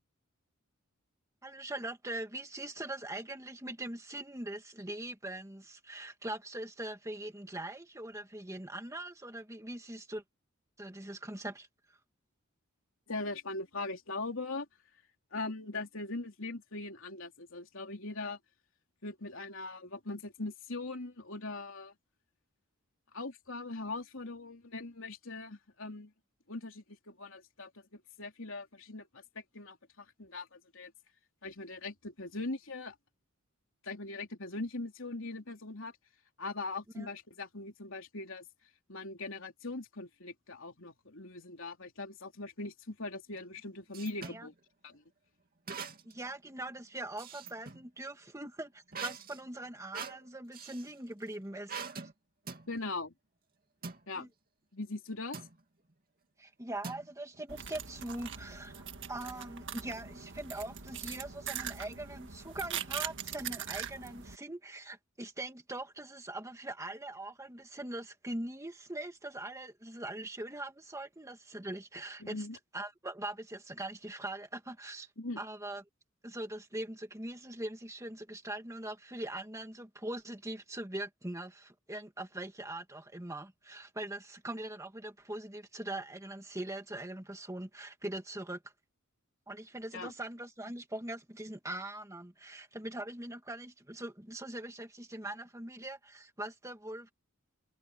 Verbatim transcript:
Hallo Charlotte, wie siehst du das eigentlich mit dem Sinn des Lebens? Glaubst du, ist er für jeden gleich oder für jeden anders? Oder wie, wie siehst du so dieses Konzept? Sehr, sehr spannende Frage. Ich glaube, ähm, dass der Sinn des Lebens für jeden anders ist. Also ich glaube, jeder wird mit einer, ob man es jetzt Mission oder Aufgabe, Herausforderung nennen möchte, ähm, unterschiedlich geboren. Also ich glaube, da gibt es sehr viele verschiedene Aspekte, die man auch betrachten darf. Also der jetzt, sag ich mal, direkte persönliche, sag ich mal, direkte persönliche Mission, die eine Person hat, aber auch zum Ja. Beispiel Sachen wie zum Beispiel, dass man Generationskonflikte auch noch lösen darf. Weil ich glaube, es ist auch zum Beispiel nicht Zufall, dass wir in eine bestimmte Familie Ja. geboren werden. Ja, genau, dass wir aufarbeiten dürfen, was von unseren Ahnen so ein bisschen liegen geblieben ist. Genau. Ja. Wie siehst du das? Ja, also da stimme ich dir zu. Ähm, ja, ich finde auch, dass jeder so seinen eigenen Zugang hat, seinen eigenen Sinn. Ich denke doch, dass es aber für alle auch ein bisschen das Genießen ist, dass alle, dass es alle schön haben sollten. Das ist natürlich Mhm. jetzt, äh, war bis jetzt noch gar nicht die Frage, Mhm. aber so das Leben zu genießen, das Leben sich schön zu gestalten und auch für die anderen so positiv zu wirken, auf, irgend, auf welche Art auch immer. Weil das kommt ja dann auch wieder positiv zu der eigenen Seele, zur eigenen Person wieder zurück. Und ich finde es Ja. interessant, was du angesprochen hast mit diesen Ahnen. Damit habe ich mich noch gar nicht so, so sehr beschäftigt in meiner Familie, was da wohl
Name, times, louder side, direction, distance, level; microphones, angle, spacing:
voice 1, 1.4-10.2 10.8-11.7 36.9-37.1 44.2-44.5 46.0-52.0 54.1-54.3 56.4-58.8 59.1-72.5 72.7-75.1 75.4-75.8 76.2-88.6 89.5-97.1, right 1 dB, 15° right, 2.2 m, -42 dB
voice 2, 13.1-14.7 15.3-18.4 19.0-21.9 23.1-26.1 26.5-30.9 31.4-33.0 33.8-35.9 36.4-38.5 38.9-44.5 44.8-45.0 52.7-53.1 54.1-54.3 54.7-55.4 72.2-72.6 75.2-75.4 89.9-90.1, left 2 dB, 65° left, 3.5 m, -41 dB
sound 1, 43.3-44.4 45.7-46.3 46.6-47.9 48.9-50.9 51.7-52.1 52.5-52.7 53.8-54.0 55.3-55.6 56.8-57.4, right 5 dB, 45° right, 2.5 m, -43 dB
sound 2, 57.5-64.4, right 8 dB, 60° right, 1.7 m, -42 dB
head